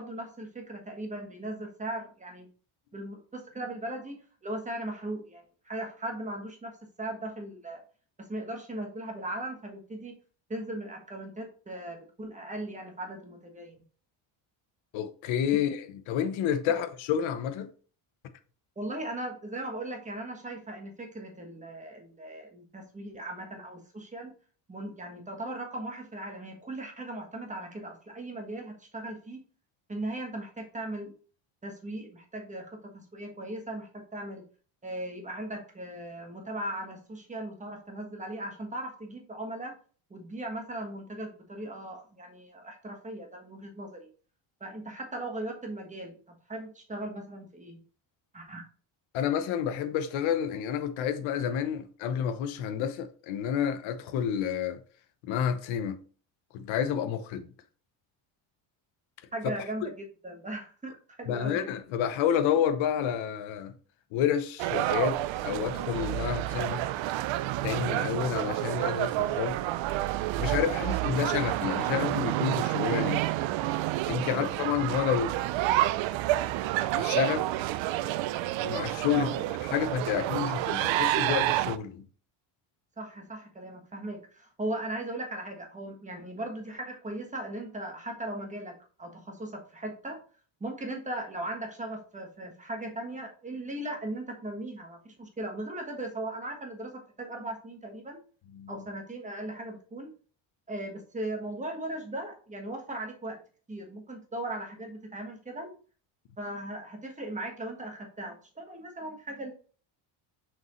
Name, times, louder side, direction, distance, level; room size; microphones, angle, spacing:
voice 1, 0.0-2.5 2.9-7.8 8.3-10.1 10.5-13.8 16.7-16.8 18.8-24.3 24.7-29.4 29.9-31.1 31.6-34.5 34.8-39.7 40.1-44.1 44.6-47.8 48.3-48.6 59.3-61.7 74.3-74.5 79.2-79.6 83.0-90.2 90.6-98.2 98.7-100.1 100.7-103.4 103.7-105.7 106.4-109.5, right 1 dB, 15° right, 1.4 m, -38 dB
voice 2, 14.9-17.7 49.1-54.8 55.2-56.0 56.5-57.5 59.4-59.5 61.3-63.7 64.1-66.9 67.6-69.6 70.4-73.2 74.1-75.3 77.0-77.5 78.6-79.4 79.7-82.0 98.5-98.7, left 9 dB, 80° left, 0.9 m, -29 dB
sound 1, 64.6-81.8, right 15 dB, 75° right, 0.6 m, -29 dB
6.1 x 5.1 x 3.1 m
cardioid pair, 150°, 47 cm